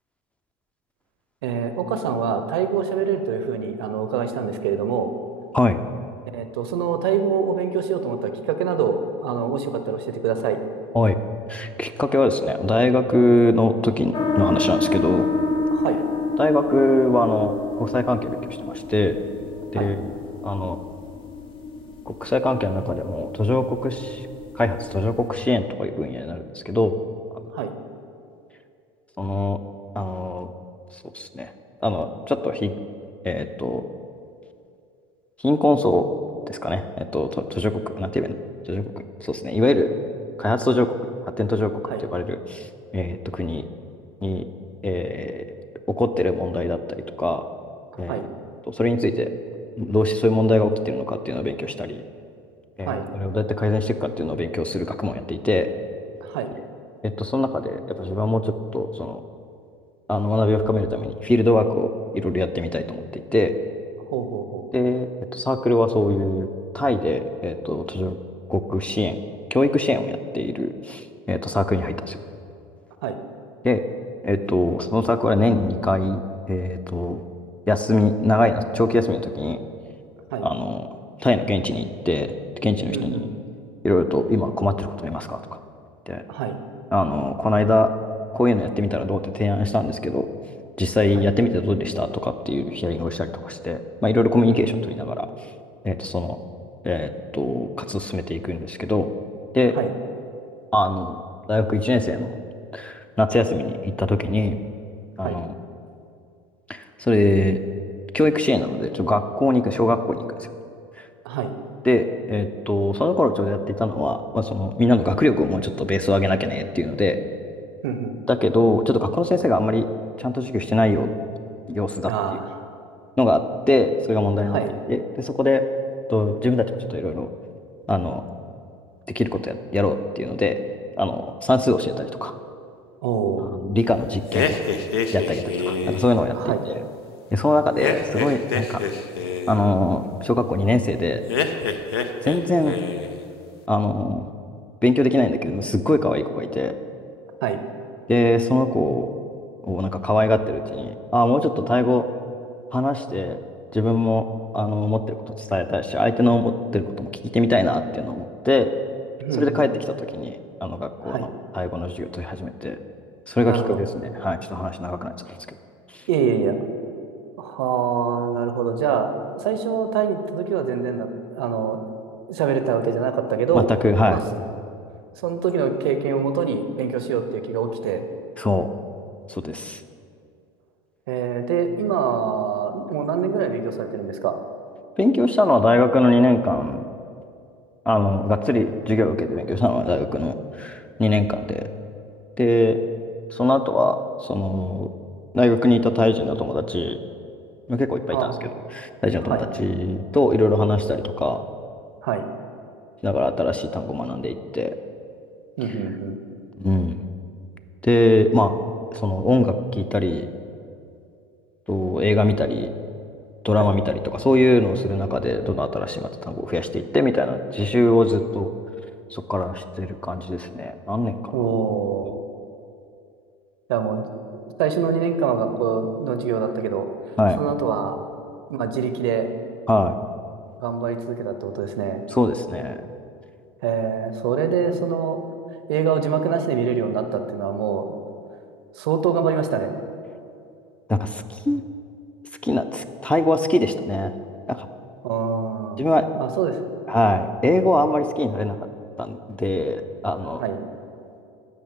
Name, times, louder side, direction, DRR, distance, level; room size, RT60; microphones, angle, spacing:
voice 1, 1.4-5.1 6.3-10.6 15.7-16.0 19.8-19.9 27.5-27.7 41.9-42.0 48.1-48.3 52.9-53.1 56.2-56.5 64.1-64.6 73.0-73.2 80.3-80.5 82.9-83.3 86.3-86.6 91.1-91.2 94.5-94.7 99.7-99.9 105.2-105.4 111.2-111.5 117.8-118.2 122.0-122.6 124.5-124.7 133.0-133.5 136.3-136.6 142.7-142.8 147.4-147.6 159.2-159.6 161.0-161.3 163.5-163.8 166.1-166.6 167.4-171.1 171.3-171.8 172.3-173.7 174.1-174.2 175.2-178.0 181.1-184.4 198.1-198.5 199.3-199.4 202.0-202.3 205.6-206.2 213.6-213.7 221.3-222.2 223.7-226.9 227.4-228.0 228.5-229.3 230.6-232.0 233.6-235.2 235.7-237.9 238.8-239.7 245.0-245.8 246.1-246.6 250.4-250.7, right 7 dB, 75° right, 10 dB, 0.6 m, -24 dB
voice 2, 11.5-15.3 16.4-19.2 19.7-20.0 20.4-20.8 22.1-24.2 24.6-26.9 29.2-29.6 30.0-30.5 31.1-31.5 31.8-32.8 33.2-33.8 35.4-36.0 36.5-38.3 38.7-38.8 39.2-39.9 40.4-41.0 41.4-42.7 42.9-43.6 44.2-44.4 44.8-45.5 46.0-47.4 48.0-48.3 48.7-49.3 49.8-52.0 52.8-55.7 57.0-59.2 60.1-63.5 64.7-66.5 66.7-68.2 68.5-69.2 69.5-72.2 73.6-73.8 74.2-76.2 76.5-77.2 77.7-79.6 80.4-80.9 81.2-82.3 82.6-83.2 83.8-85.4 86.1-86.2 86.9-87.9 88.3-90.3 90.8-95.3 95.8-96.4 96.8-99.1 99.5-99.8 100.7-101.2 101.5-102.3 102.7-104.6 105.2-105.5 106.7-107.6 108.1-110.5 111.8-117.2 118.3-119.9 120.2-121.1 121.7-122.1 123.2-123.4 123.7-124.6 124.9-125.6 126.1-127.3 127.9-128.2 129.1-130.6 131.0-132.3 133.5-134.6 135.1-136.8 137.3-138.8 139.5-141.2 142.2-142.8 143.7-144.3 144.8-146.7 148.1-149.1 149.6-152.1 152.7-153.4 153.7-154.2 154.5-158.7 159.4-159.7 160.1-161.3 161.5-162.8 163.3-165.1 173.5-174.2 178.4-178.7 179.3-179.8 185.0-186.8 187.9-191.7 192.4-192.8 193.3-194.9 195.3-197.0 197.7-198.3 198.7-201.4 203.0-204.7 206.6-207.0 207.8-208.5 208.9-210.3 211.7-212.7 213.4-218.5 219.1-221.4 227.2-227.4 229.7-230.0 232.1-232.8 240.9-241.6 242.4-244.1 244.5-244.7 245.8-246.0 246.9-248.6 249.0-250.4, left 2 dB, 10° left, 9 dB, 0.5 m, -22 dB
sound 1, 14.1-25.3, left 3 dB, 40° left, 0.7 m, -28 dB
sound 2, 134.3-136.2 137.8-139.6 141.3-142.4 142.6-143.2, left 5 dB, 85° left, 0.5 m, -25 dB
15.5 x 5.4 x 3.6 m, 2.4 s
hypercardioid pair, 85°, 13 cm